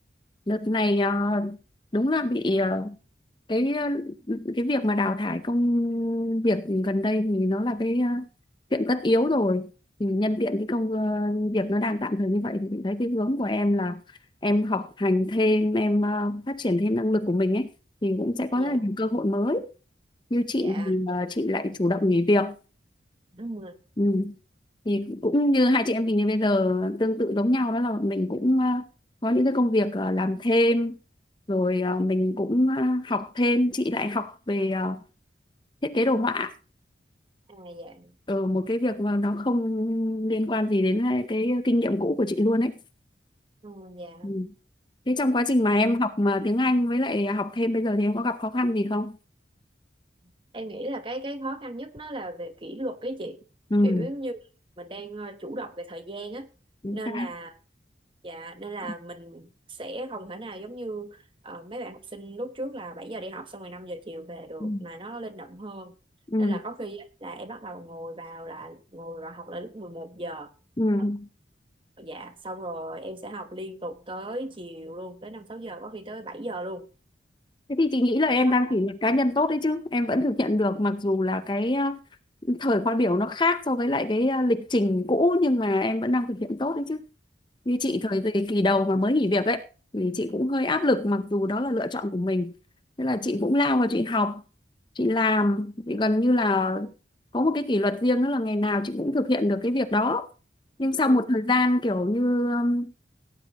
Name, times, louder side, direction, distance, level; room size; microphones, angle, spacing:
voice 1, 0.5-1.6 1.9-3.0 3.5-8.3 8.7-9.7 10.0-14.0 14.4-17.7 18.0-19.7 20.3-22.6 24.0-24.3 24.9-28.9 29.2-31.0 31.5-35.0 35.8-36.5 38.3-42.7 44.2-44.5 45.1-49.2 53.7-54.1 56.8-57.3 64.6-64.8 66.3-66.6 70.8-71.3 77.7-82.0 82.5-87.0 87.7-89.6 89.9-92.5 93.0-94.4 95.0-96.9 97.3-100.3 100.8-102.9, left 1 dB, 25° left, 0.7 m, -24 dB
voice 2, 18.5-18.9 20.6-20.9 23.3-23.8 37.5-38.2 43.6-44.4 45.8-45.9 50.5-53.4 53.8-54.4 54.8-56.5 56.9-57.6 58.2-66.0 66.4-70.5 72.0-76.9 78.7-78.8 101.0-101.4, right 1 dB, 30° right, 1.2 m, -37 dB
17.5 x 9.8 x 3.0 m
head